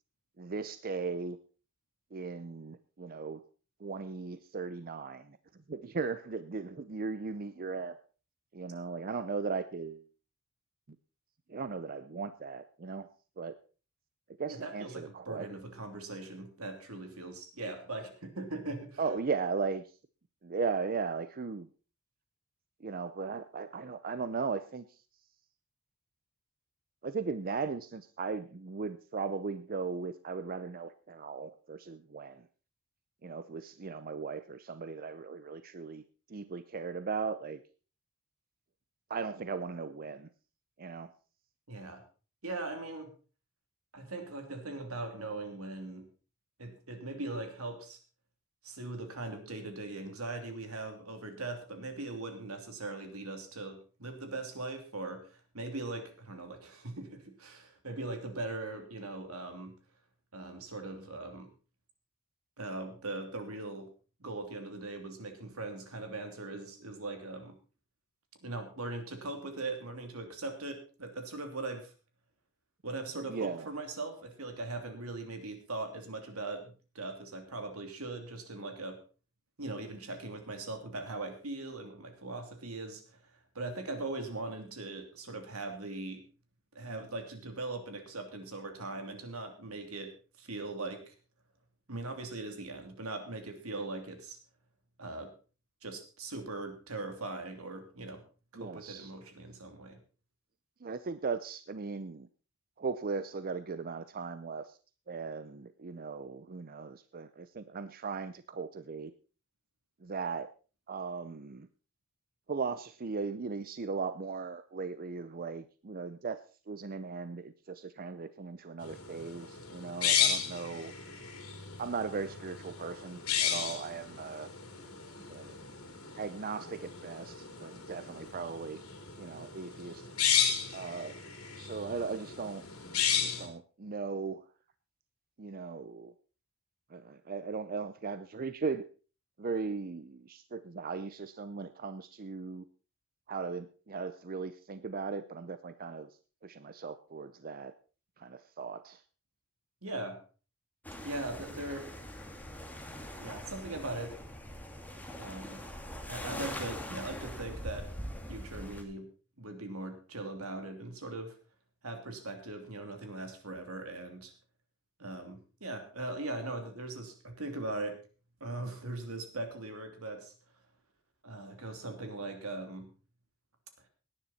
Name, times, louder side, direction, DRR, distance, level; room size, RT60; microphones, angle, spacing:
voice 1, 0.4-1.4 2.1-3.4 3.8-5.4 5.7-8.0 8.5-10.0 11.5-13.1 13.4-13.5 14.4-15.5 19.0-19.8 20.4-21.7 22.8-24.8 27.0-32.4 33.2-36.0 36.3-37.6 39.1-40.3 40.8-41.1 73.1-73.7 98.6-99.1 100.8-102.3 102.8-104.8 105.1-109.1 110.0-110.5 110.9-111.7 112.5-116.4 116.7-120.9 121.8-124.5 125.3-125.6 126.1-128.8 129.2-130.1 130.7-131.2 131.6-132.7 133.1-134.4 135.4-136.1 136.9-138.8 139.4-142.6 143.3-146.1 146.4-147.7 148.2-149.0, right 5 dB, 45° right, 13 dB, 0.6 m, -37 dB
voice 2, 14.5-19.0 41.7-42.0 42.4-43.1 43.9-46.1 46.6-48.0 48.6-59.7 60.3-61.5 62.6-63.9 64.2-67.6 68.4-71.9 72.8-79.0 79.6-83.0 83.5-86.2 86.7-90.1 90.4-91.1 91.9-94.4 95.0-95.3 95.8-98.2 98.5-100.0 149.8-150.2 151.0-151.9 153.2-154.1 155.2-155.6 156.1-157.9 158.3-159.1 159.4-161.3 161.8-164.3 165.0-168.0 168.4-170.3 171.2-172.9, right 2 dB, 80° right, 6 dB, 3.1 m, -40 dB
sound 1, 118.8-133.5, left 8 dB, 70° left, 3.1 m, -34 dB
sound 2, 150.8-158.8, equal, 10° left, 1.9 m, -43 dB
18.0 x 9.9 x 4.2 m, 0.36 s
head